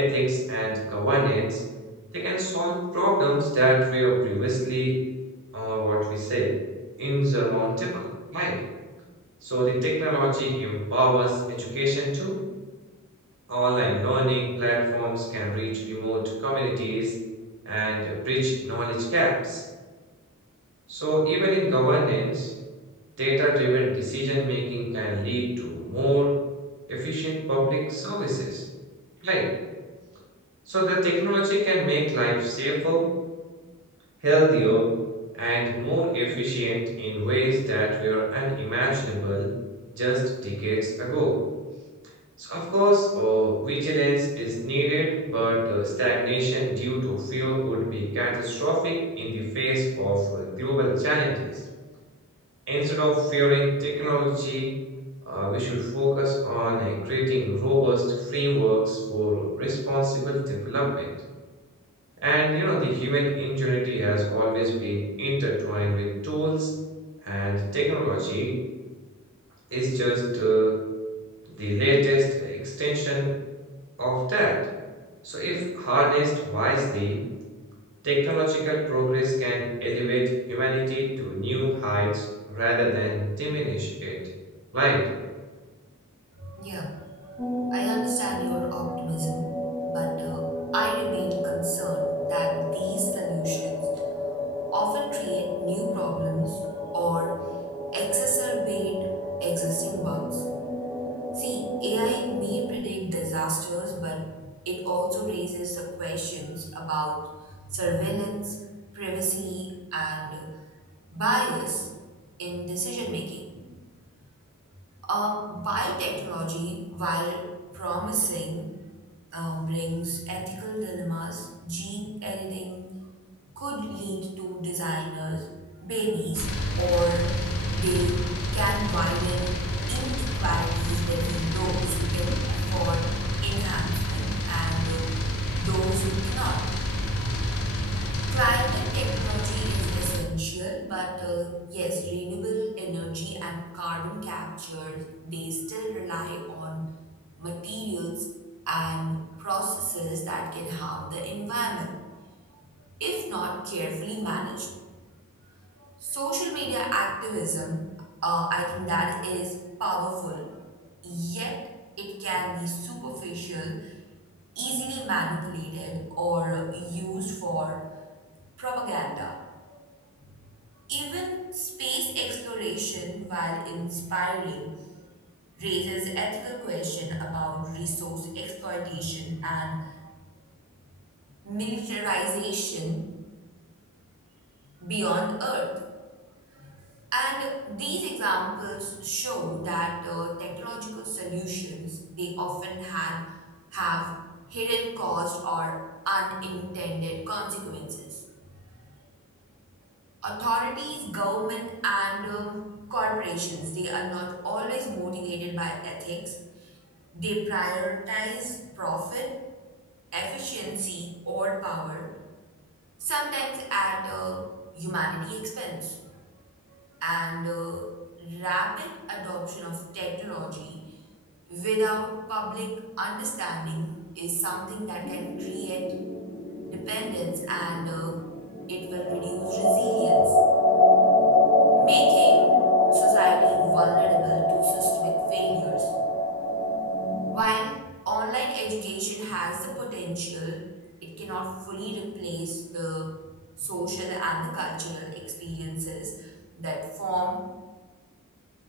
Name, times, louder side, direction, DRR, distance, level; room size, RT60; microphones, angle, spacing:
voice 1, 0.0-1.6 2.1-5.0 5.5-6.5 7.0-8.6 9.4-12.4 13.5-17.2 17.7-19.6 20.9-22.5 23.2-26.3 26.9-28.7 29.2-29.5 30.7-33.1 34.2-34.9 35.3-39.6 39.9-41.4 42.4-51.6 52.7-54.7 55.3-61.1 62.2-66.7 67.2-68.6 69.7-70.8 71.6-73.3 74.0-74.6 75.2-77.2 78.0-84.2 84.7-85.0, right 1 dB, 60° right, -3 dB, 1.1 m, -25 dB
voice 2, 86.3-87.4 87.7-89.5 89.8-90.5 90.7-94.0 94.7-97.4 97.9-99.1 99.4-100.6 101.3-107.2 107.7-108.6 108.9-110.5 111.1-111.9 112.4-113.8 115.0-118.7 119.3-122.9 123.6-125.5 125.8-126.5 126.8-135.3 135.6-136.7 138.3-146.8 147.4-148.2 148.7-152.0 153.0-154.7 155.7-157.8 158.2-160.6 161.0-161.6 162.0-164.0 164.6-167.8 168.6-169.8 170.9-174.7 175.5-180.1 181.4-183.0 184.8-185.7 186.5-186.7 187.1-193.3 193.7-194.2 194.5-198.2 200.2-202.6 202.9-206.4 206.6-206.7 207.1-209.3 210.1-212.1 213.0-214.5 214.7-216.1 216.7-217.9 218.2-220.8 221.5-225.9 226.7-228.2 228.7-230.4 231.8-232.6 232.9-236.0 236.5-236.6 237.3-240.6 241.0-243.2 243.6-247.4, right 2 dB, 85° right, 0 dB, 0.8 m, -30 dB
sound 1, 87.4-102.8, left 1 dB, ahead, 0.3 m, -31 dB
sound 2, 126.3-140.2, equal, 70° left, 0.5 m, -28 dB
sound 3, 225.0-228.6 228.9-237.4, left 1 dB, 45° left, 0.7 m, -22 dB
3.7 x 2.4 x 3.8 m, 1.3 s
head